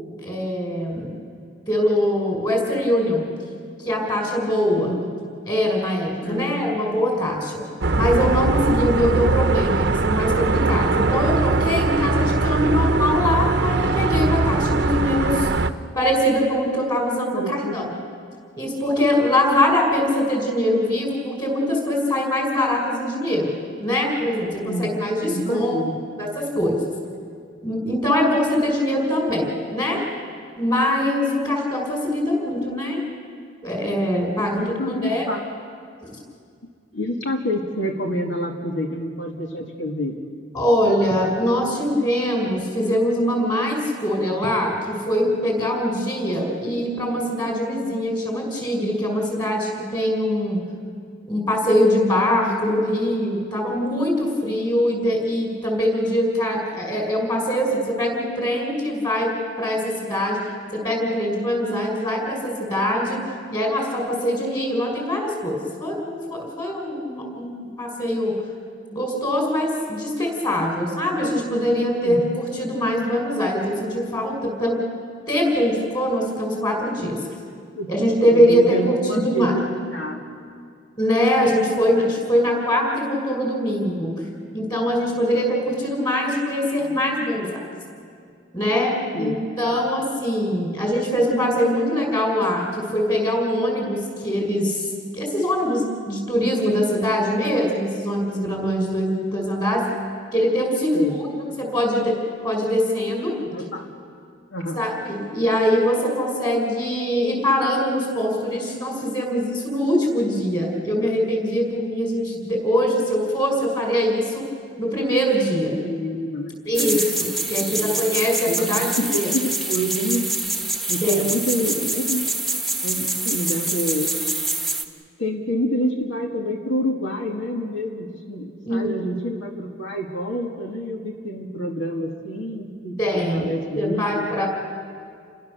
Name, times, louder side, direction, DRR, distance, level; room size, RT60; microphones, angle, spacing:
voice 1, 0.2-1.1 1.7-3.3 3.8-4.9 5.5-7.6 8.0-15.5 15.9-17.9 18.6-25.8 26.2-26.8 27.6-30.0 30.6-33.1 33.6-35.3 40.5-50.7 51.3-59.3 59.6-60.4 60.7-63.2 63.5-68.4 68.9-74.8 75.3-77.2 77.9-79.6 81.0-84.1 84.5-87.6 88.5-94.8 95.1-99.8 100.3-102.2 102.4-103.4 104.7-114.4 114.8-115.7 116.7-119.3 121.0-121.2 128.6-128.9 133.0-133.5 133.8-134.5, equal, 25° left, 0 dB, 6.0 m, -22 dB
voice 2, 6.2-6.6 17.3-18.1 24.6-24.9 25.2-26.0 34.5-35.5 36.9-40.2 72.0-72.3 77.8-77.9 78.3-79.6 79.9-80.2 89.1-89.4 100.9-101.2 103.5-103.9 104.5-104.8 115.7-116.5 117.6-118.0 118.4-120.3 120.9-122.3 122.8-124.1 125.2-134.3, equal, 80° left, 1 dB, 2.2 m, -27 dB
sound 1, 7.8-15.7, right 3 dB, 65° right, 0.8 m, -21 dB
sound 2, 116.7-124.8, right 2 dB, ahead, 1.4 m, -25 dB
29.5 x 21.5 x 6.9 m, 2.2 s
head